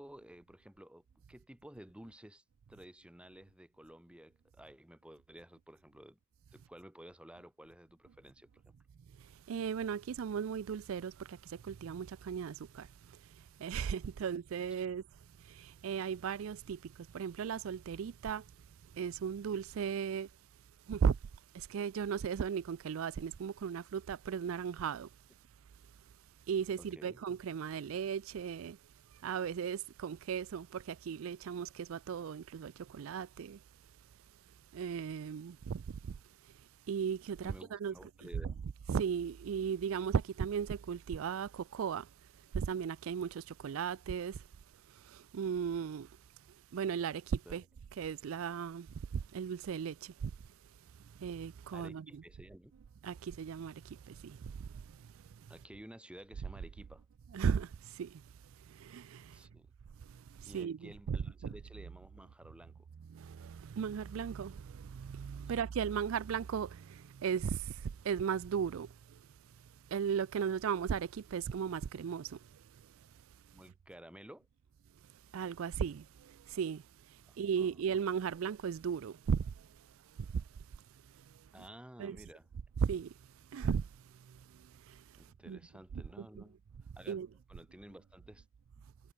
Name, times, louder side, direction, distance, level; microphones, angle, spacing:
voice 1, 0.0-6.2 6.5-8.7 14.2-14.3 14.8-14.9 26.8-27.2 37.4-38.6 47.4-47.7 51.7-52.7 55.5-57.1 59.3-59.7 60.4-62.9 65.5-65.7 73.5-74.5 77.2-77.8 81.5-82.5 85.2-86.6 86.9-87.2 87.5-88.4 88.7-88.8, equal, 5° right, 1.3 m, -54 dB
voice 2, 9.5-12.9 13.6-15.0 15.4-18.4 18.9-20.3 20.9-21.2 21.5-25.1 26.5-28.8 29.2-33.6 34.7-36.2 36.9-38.3 38.6-42.1 42.5-44.4 45.0-46.1 46.7-47.6 47.9-48.9 49.1-50.3 51.2-52.2 53.0-54.8 57.3-58.2 58.7-59.4 60.1-61.5 63.0-69.2 69.9-72.4 75.3-76.8 77.4-79.7 80.2-80.4 82.0-82.2 82.8-83.1 83.5-83.9 84.3-85.0 85.5-85.6 86.0-86.4 87.1-87.3, right 7 dB, 80° right, 0.4 m, -36 dB
head